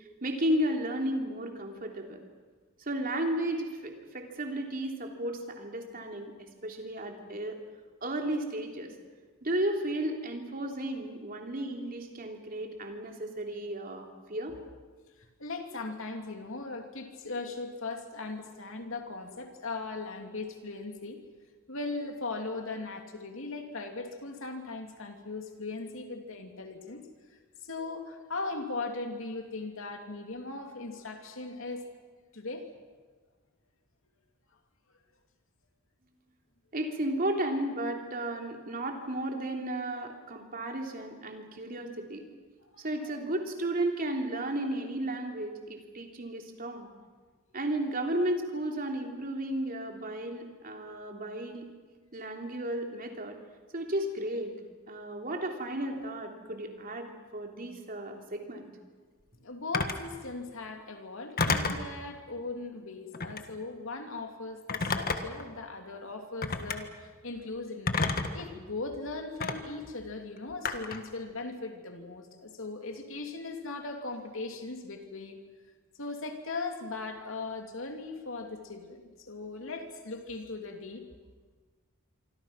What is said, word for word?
making a learning more comfortable. So, language f- flexibility supports the understanding, especially at e- early stages. Do you feel enforcing only English can create unnecessary uh, fear? Like sometimes, you know, uh, kids uh, should first understand the concepts, uh, language fluency will follow the naturally. Like private schools sometimes confuse fluency with the intelligence. So, how important do you think that medium of instruction is today? It's important, but uh, not more than uh, comparison and curiosity. So, it's a good student can learn in any language if teaching is strong. And in government schools are improving uh, bil, uh, bilingual method, so which is great. Uh, what a final thought could you add for this uh, segment? Both systems have evolved in their own ways. Uh, so one offers the structure, the other offers the inclusiveness. If both learn from each other, you know, students will benefit the most. So education is not a competitions between so sectors, but a journey for the children. So let's look into the deep.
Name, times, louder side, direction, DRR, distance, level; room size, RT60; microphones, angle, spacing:
voice 1, 0.2-2.2 2.8-6.3 6.6-7.6 8.0-8.9 9.4-14.5 36.7-42.2 42.8-46.9 47.5-51.7 52.1-53.4 53.7-54.5 54.9-58.7, right 1 dB, 40° right, 2 dB, 3.1 m, -33 dB
voice 2, 15.4-21.2 21.7-27.1 27.6-31.8 32.3-32.7 42.6-42.7 43.0-43.1 59.4-68.0 68.3-75.4 76.0-81.0, left 3 dB, 65° left, 4 dB, 3.0 m, -39 dB
Telephone, 59.7-60.1 61.4-61.9 63.1-63.5 64.7-65.4 66.4-66.8 67.9-68.4 69.4-69.6 70.7-71.1, left 4 dB, 45° left, 1.6 m, -29 dB
26.0 x 25.0 x 6.0 m, 1.4 s
head